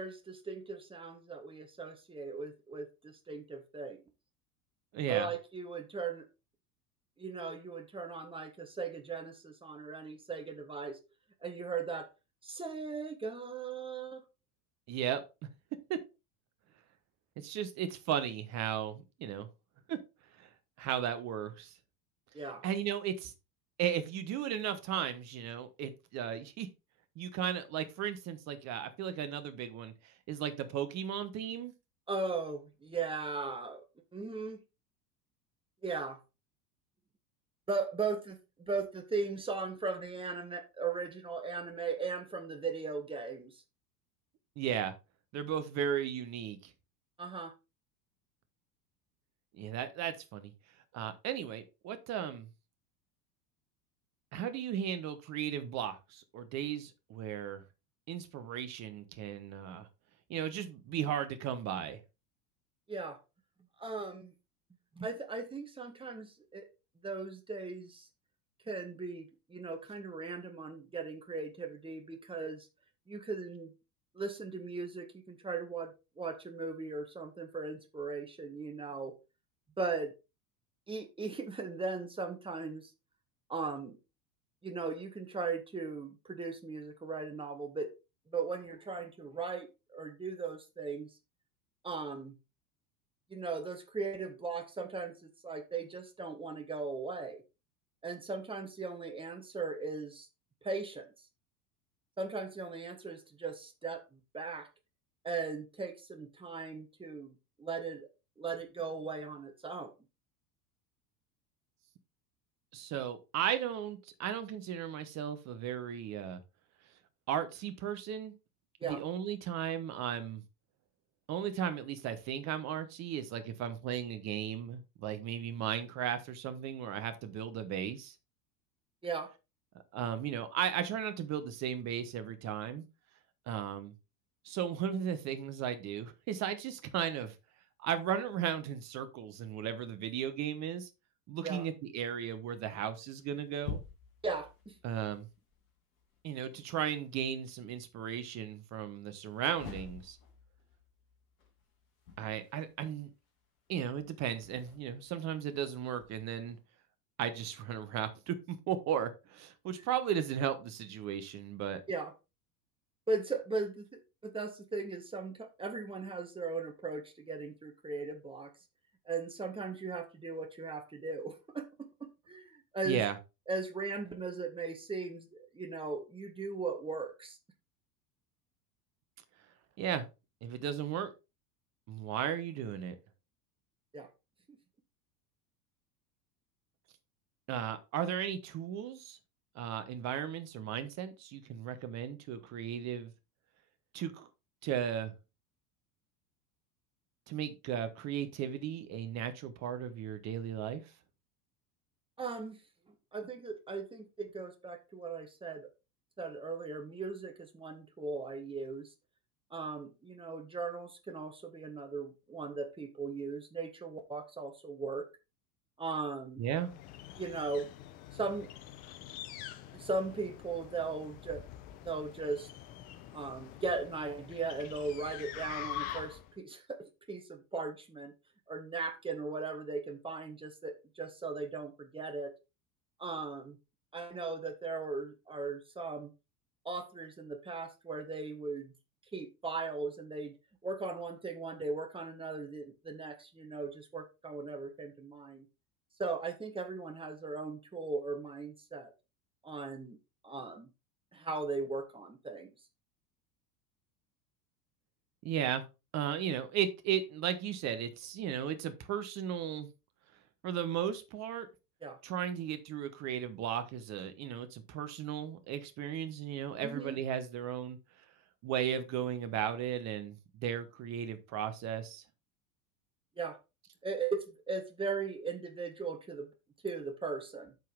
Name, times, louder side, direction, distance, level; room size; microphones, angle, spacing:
voice 1, 0.0-4.0 5.1-6.3 7.2-11.0 11.4-12.1 12.4-14.2 22.3-22.6 32.1-33.8 34.1-34.6 35.8-36.2 37.7-43.6 47.2-47.5 62.9-63.2 63.8-64.3 64.9-66.7 67.0-68.1 68.6-72.7 73.1-73.7 74.1-79.1 79.8-80.1 80.9-82.9 83.5-84.0 84.6-87.9 88.3-91.1 91.8-92.3 93.3-97.4 98.0-100.3 100.6-101.1 102.2-104.7 105.2-108.1 108.4-109.9 118.8-119.0 129.0-129.3 141.4-141.6 144.2-144.8 159.8-159.9 161.9-162.1 163.1-168.5 169.0-171.7 172.3-173.0 173.5-177.4 183.9-184.1 202.2-202.6 202.9-205.7 206.2-208.9 209.5-215.1 215.8-216.4 217.1-217.7 218.1-218.5 219.7-221.4 221.8-222.5 223.1-228.1 228.5-232.3 233.0-233.6 233.9-236.1 236.6-238.7 239.1-240.3 240.6-245.5 246.0-248.9 249.4-250.0 250.2-250.7 251.1-252.5 261.8-262.0 266.6-267.0 273.2-273.4 273.8-276.3 276.6-277.5, right 4 dB, 10° right, 1.7 m, -38 dB
voice 2, 4.9-5.3 14.9-15.2 15.9-16.0 17.4-19.5 19.9-20.0 20.4-20.5 20.8-21.7 22.6-23.3 23.8-26.7 27.1-31.7 44.6-44.9 45.3-46.7 49.6-50.5 50.9-52.5 54.3-57.6 58.1-59.9 60.3-62.0 112.7-116.4 117.3-118.3 118.8-120.4 121.3-128.1 129.9-132.8 133.5-133.9 134.4-137.3 137.8-140.9 141.3-143.8 144.8-145.3 146.2-150.2 152.2-153.1 153.7-156.6 157.2-161.8 172.8-173.1 179.8-180.0 180.4-181.1 181.9-182.9 187.5-189.2 189.5-193.1 193.9-194.3 194.6-195.1 197.3-200.8 216.4-216.7 255.2-255.6 255.9-259.7 260.4-261.5 262.0-267.8 268.4-272.0, right 9 dB, 35° right, 1.3 m, -35 dB
sound 1, 143.2-147.4 149.1-156.6, left 5 dB, 60° left, 2.3 m, -50 dB
sound 2, 216.5-226.4, left 12 dB, 20° left, 0.4 m, -46 dB
9.1 x 5.5 x 3.5 m
figure-of-eight pair, 80°, 47 cm